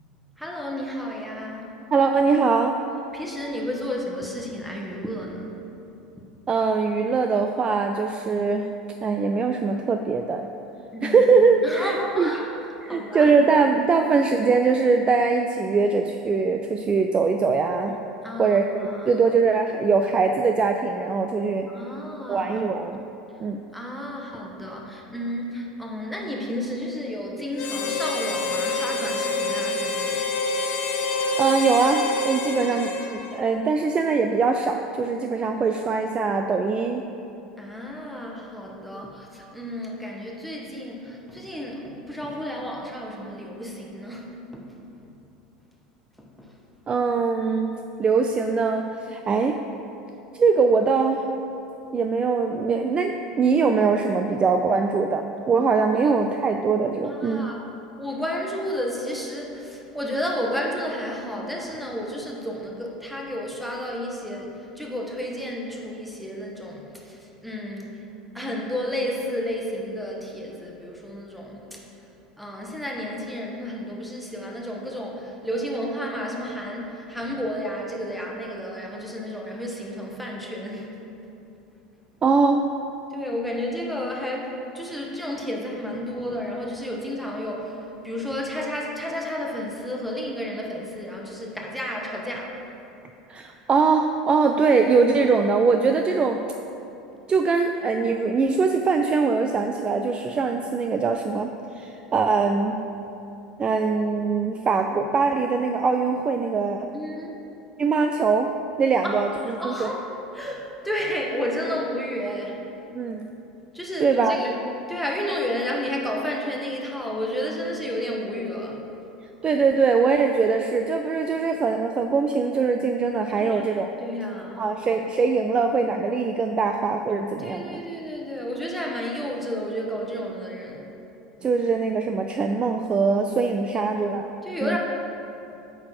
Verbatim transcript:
Hello，你好呀。Hello，你好。平时你会做什么事情来娱乐呢？嗯，娱乐的话就是，哎，也没有什么特别的，嗯，好就是吧。大大部分时间就是大家一起约着去出去走一走呀，或者最多就是有孩子的家庭，然后出去玩一哦，玩。嗯。啊，好的。嗯嗯，那你平时就是有经常上网吗？刷短视频啊之类的？嗯，有啊，嗯，基本上，呃，但是现在也比较少，就是基本上会刷一下抖音。啊，好的。嗯，感觉最近最近不知道互联网上有什么流行呢？嗯，流行的，哎，这个我倒也没有没，那你有没有什么比较关注的？我好像没有太多的这个，嗯。啊，我关注的其实，我觉得我关注的还好，但是呢，我就是总能够他给我刷到一些，就给我推荐出一些那种，嗯，很多类似类型的帖子，比如说那种，嗯，现在年轻人他们很多不是喜欢那种各种流行文化嘛，什么韩韩国的呀，这个的呀，那个的，然后就是那种人会形成饭圈。哦。对，我感觉这个还就是这种帖子还蛮多的，然后就是有经常有，比如说叉叉叉叉叉的粉丝和另一个人的粉丝，然后就是打架吵架。哦哦，对，有这种的，我觉得这种就跟哎，你你说起饭圈，我又想起来，就是上一次那个叫什么，嗯嗯，法国巴黎的那个奥运会那个嗯，乒乓球那两个，就是哦，就是对我真的无语哎，嗯，就是对吧？这个，对啊，运动员，然后你还搞饭圈那一套，我觉得真的是有点无语了。对对对，我也觉得是，这不是就是很很公平，就是竞争的，还有这种对呀，啊，谁谁赢了会哪个利益更大化或者怎么样的，对对对对对，我觉得这还蛮幼稚的，我觉得搞这种的人，就是那个什么陈梦和孙颖莎，对吧？就有点嗯。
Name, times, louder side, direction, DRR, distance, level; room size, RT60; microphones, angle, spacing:
voice 1, 0.4-1.7 3.1-5.5 10.9-11.2 11.6-12.5 12.9-13.3 18.2-19.2 21.7-22.7 23.7-30.2 32.6-32.7 37.6-44.3 44.5-44.7 46.2-46.5 55.9-56.0 57.1-57.7 58.0-68.0 68.3-71.9 72.4-80.9 83.1-92.6 106.9-107.3 109.0-109.3 109.6-112.6 113.7-118.9 123.3-124.7 127.4-130.9 133.6-133.9 134.4-134.8, equal, ahead, -1 dB, 1.2 m, -32 dB
voice 2, 1.9-2.8 6.5-8.7 9.0-10.5 11.0-12.3 12.8-18.0 18.4-21.7 22.3-23.0 23.4-23.6 31.1-37.0 38.9-39.0 46.9-49.6 50.3-51.2 51.9-57.5 82.2-82.6 93.3-96.4 97.3-102.8 103.6-106.9 107.8-108.5 108.8-109.9 112.9-113.3 114.0-114.4 119.4-123.9 124.6-127.8 131.4-134.3 134.6-134.8, right 4 dB, 25° right, 5 dB, 0.3 m, -22 dB
Harmonica, 27.5-33.5, left 3 dB, 45° left, 0.7 m, -27 dB
8.7 x 4.3 x 4.4 m, 2.9 s
hypercardioid pair, 75°, 4 cm